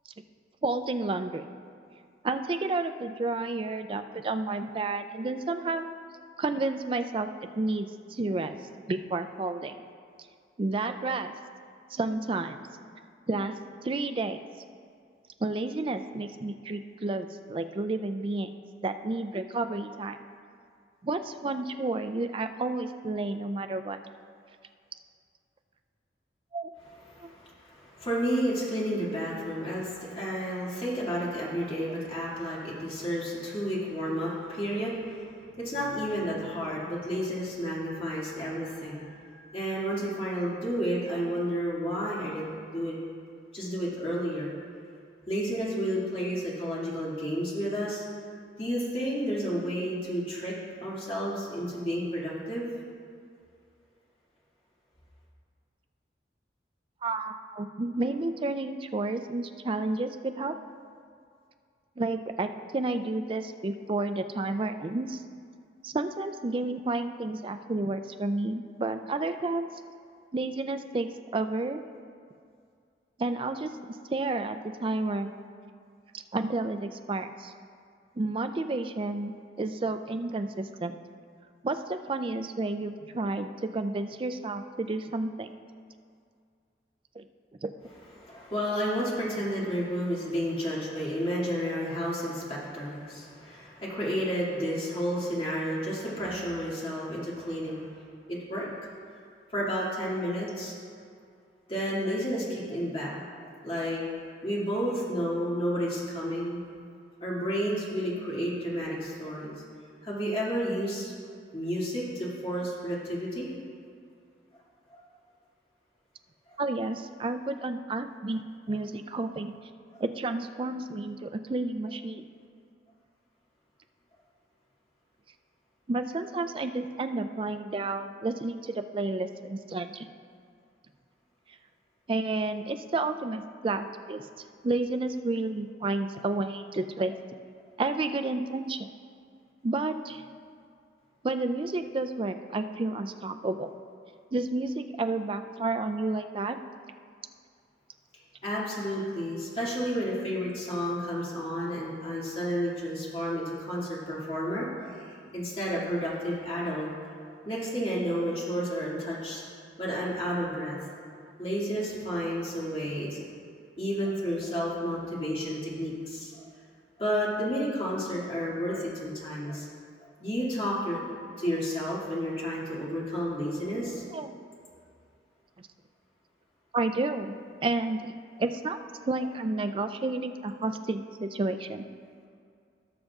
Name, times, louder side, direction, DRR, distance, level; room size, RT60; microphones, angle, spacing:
voice 1, 0.6-1.5 2.2-5.9 6.4-7.3 7.6-8.6 8.9-9.8 10.6-11.3 11.9-12.6 13.3-13.5 13.8-14.4 15.4-18.5 18.8-20.2 21.0-24.0 26.5-26.7 27.2-27.3 57.0-60.5 62.0-65.2 65.8-69.7 70.3-71.8 73.2-73.7 74.1-75.3 76.1-77.5 78.2-80.9 81.6-85.5 87.2-87.3 87.6-87.7 116.6-118.4 118.7-119.5 120.0-122.2 125.9-130.1 132.1-134.2 134.6-137.1 137.8-138.8 139.6-140.2 141.2-143.7 144.3-146.6 174.1-174.3 175.6-175.7 176.7-177.4 177.6-178.1 178.4-178.8 179.1-181.9, right 2 dB, 30° right, 9 dB, 0.3 m, -31 dB
voice 2, 27.0-43.0 43.5-44.5 45.3-48.0 48.6-50.5 50.8-52.6 88.2-97.9 98.3-98.7 99.5-100.7 101.7-103.1 103.6-104.0 104.4-106.6 107.2-109.5 110.0-111.1 111.5-113.5 114.9-115.0 119.9-120.0 148.4-155.1 155.3-156.9 157.2-159.4 159.8-160.8 161.4-163.2 163.8-166.4 167.0-169.7 170.2-171.0 171.4-174.0, equal, 30° left, -7 dB, 2.1 m, -31 dB
18.0 x 6.5 x 2.4 m, 2.3 s
head